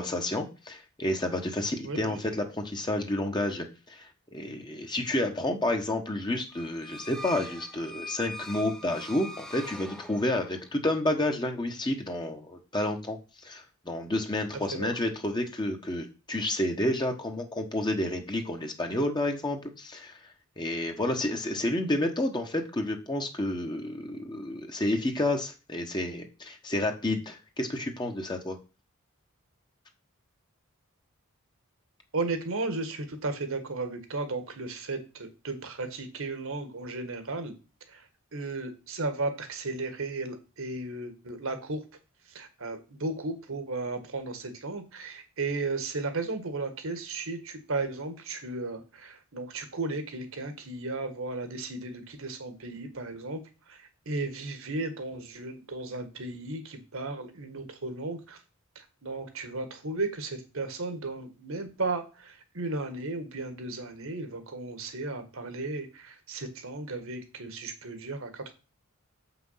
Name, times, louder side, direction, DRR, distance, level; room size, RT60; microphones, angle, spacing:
voice 1, 0.0-13.2 13.4-20.2 20.6-28.6, left 1 dB, 20° left, 4 dB, 1.1 m, -30 dB
voice 2, 1.8-2.2 14.7-14.9 32.1-37.5 37.9-41.8 42.2-58.4 58.7-68.5, right 3 dB, 65° right, 8 dB, 1.7 m, -35 dB
sound 1, 6.5-10.7, equal, ahead, 0.7 m, -43 dB
7.3 x 5.9 x 5.7 m, 0.31 s
head